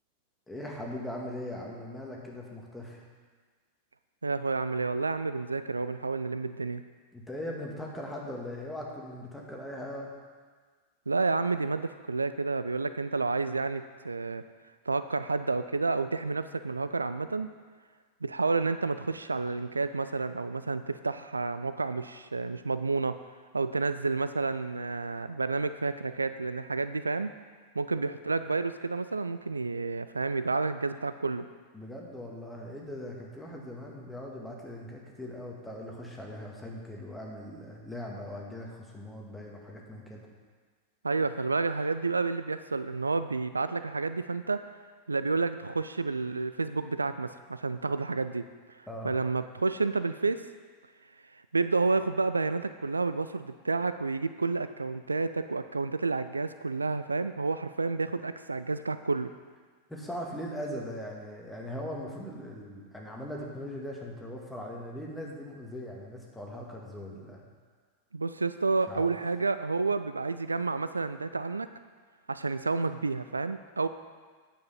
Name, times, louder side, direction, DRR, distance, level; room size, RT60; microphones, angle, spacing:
voice 1, 0.5-3.0 7.1-10.1 31.7-40.3 48.9-49.1 59.9-67.4 68.9-69.1, left 1 dB, 5° left, -2 dB, 1.9 m, -40 dB
voice 2, 4.2-6.8 11.1-14.4 14.9-17.5 18.2-23.2 23.5-27.3 27.8-31.5 41.0-44.7 45.1-48.5 48.7-50.4 51.5-59.3 68.1-71.7 72.3-73.9, right 3 dB, 80° right, 12 dB, 0.3 m, -30 dB
9.2 x 7.2 x 5.5 m, 1.5 s
figure-of-eight pair, 90°, 0 cm